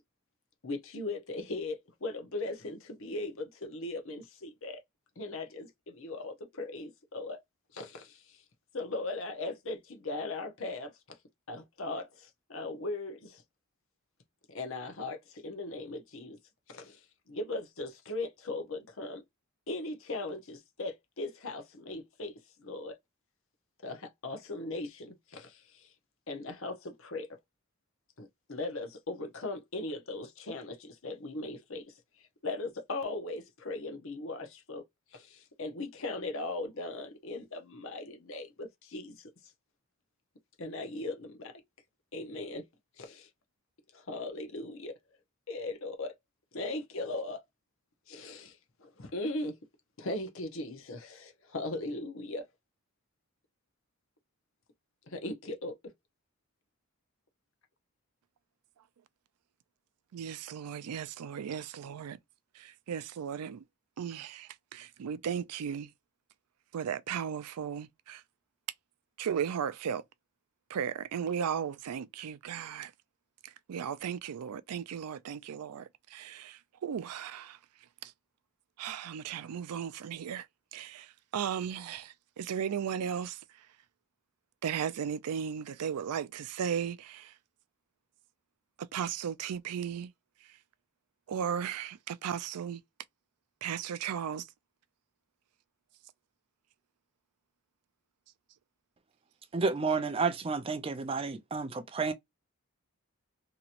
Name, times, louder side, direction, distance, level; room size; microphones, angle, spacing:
voice 1, 0.6-4.8 5.2-7.4 7.7-8.4 8.7-11.2 11.5-13.4 14.5-16.4 16.7-17.0 17.3-19.2 19.7-22.3 22.6-22.9 23.8-25.9 26.3-27.4 28.2-31.9 32.4-34.9 35.1-39.3 40.6-41.5 42.1-42.6 43.0-43.3 43.9-44.9 45.5-46.1 46.5-47.4 48.1-49.6 50.0-52.4 55.1-55.8, left 2 dB, 60° left, 0.8 m, -38 dB
voice 2, 60.1-62.2 62.6-63.6 64.0-65.9 66.7-68.2 69.2-70.0 70.7-72.9 73.4-77.6 78.0-78.1 78.8-80.5 80.7-83.4 84.6-87.3 88.8-90.1 91.3-92.8 93.6-94.5, right 8 dB, 90° right, 0.4 m, -36 dB
voice 3, 99.5-102.1, right 4 dB, 25° right, 0.4 m, -31 dB
2.9 x 2.8 x 2.5 m
head